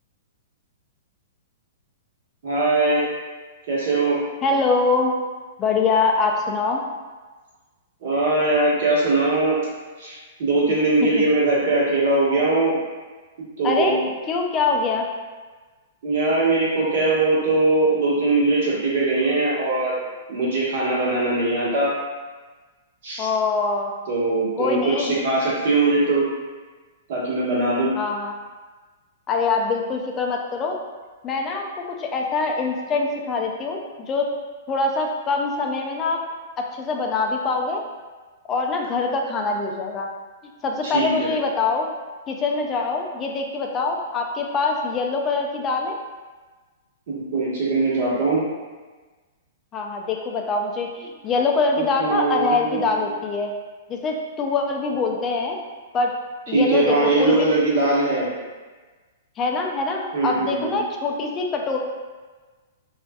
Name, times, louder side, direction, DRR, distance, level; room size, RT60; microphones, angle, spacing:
voice 1, 2.4-3.0 3.7-4.2 8.0-9.6 10.0-12.8 13.6-14.0 16.0-20.0 20.3-21.9 23.0-23.3 24.1-26.3 27.1-27.9 40.8-41.3 47.1-48.4 52.0-53.1 56.5-58.3 60.1-60.8, right 2 dB, 55° right, -7 dB, 1.2 m, -21 dB
voice 2, 4.4-5.1 5.6-6.8 13.6-14.0 14.3-15.1 23.2-23.9 24.6-25.2 27.9-28.3 29.3-30.8 31.2-34.3 34.7-36.2 36.7-37.8 38.5-40.1 40.6-41.9 42.3-46.0 49.7-53.5 53.9-55.6 55.9-56.1 56.5-57.5 59.4-61.8, left 4 dB, 20° left, 1 dB, 0.3 m, -24 dB
3.8 x 2.4 x 2.3 m, 1.3 s
hypercardioid pair, 165°, 0 cm